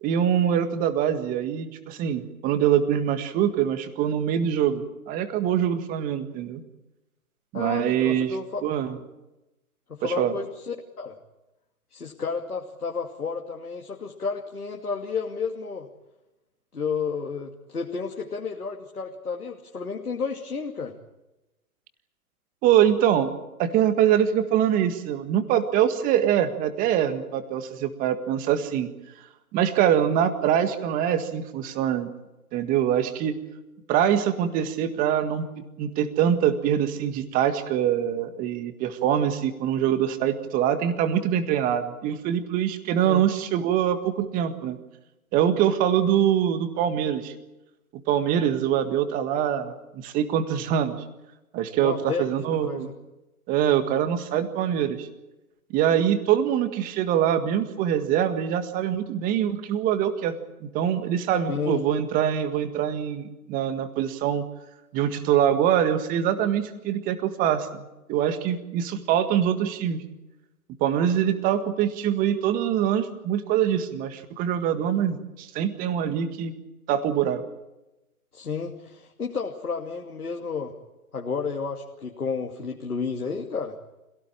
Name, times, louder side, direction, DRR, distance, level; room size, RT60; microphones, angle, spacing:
voice 1, 0.0-6.6 7.5-8.4 8.6-9.0 10.0-10.3 22.6-23.3 23.6-28.9 29.5-32.1 32.5-33.4 33.9-44.8 45.3-47.3 48.1-51.0 51.5-52.9 53.5-55.1 55.7-60.4 60.6-64.4 64.9-70.0 70.8-76.5 76.9-77.4, right 9 dB, 20° right, 10 dB, 1.7 m, -24 dB
voice 2, 7.5-8.6 9.9-11.2 11.9-15.9 16.7-20.9 43.0-43.3 51.8-52.3 52.6-52.9 61.5-61.8 78.3-80.7 81.1-83.8, left 5 dB, 80° left, 1 dB, 2.7 m, -31 dB
26.0 x 17.5 x 8.9 m, 1.0 s
figure-of-eight pair, 135°, 45 cm